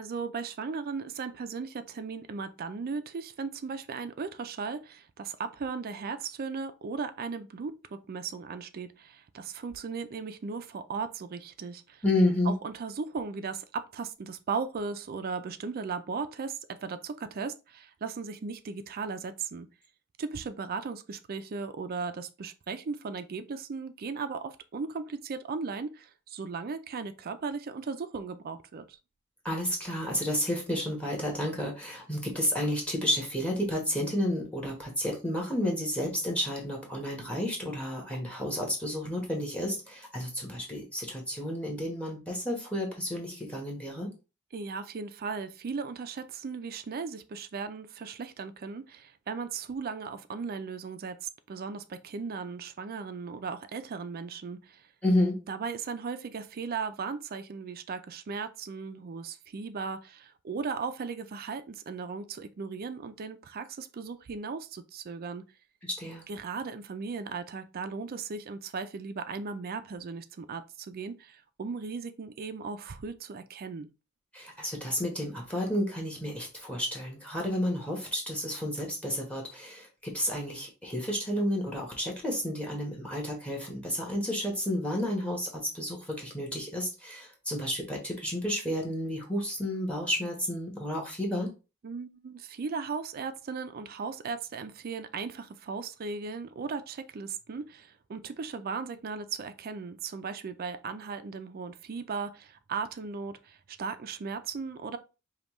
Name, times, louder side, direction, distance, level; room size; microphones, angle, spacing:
voice 1, 0.0-12.0 12.5-19.7 20.2-29.0 44.5-54.9 55.5-65.4 66.3-73.9 91.8-105.0, right 5 dB, 45° right, 0.4 m, -37 dB
voice 2, 12.0-12.5 29.4-44.1 55.0-55.4 65.8-66.2 74.3-91.5, left 1 dB, 5° left, 1.1 m, -31 dB
5.2 x 2.3 x 3.0 m
head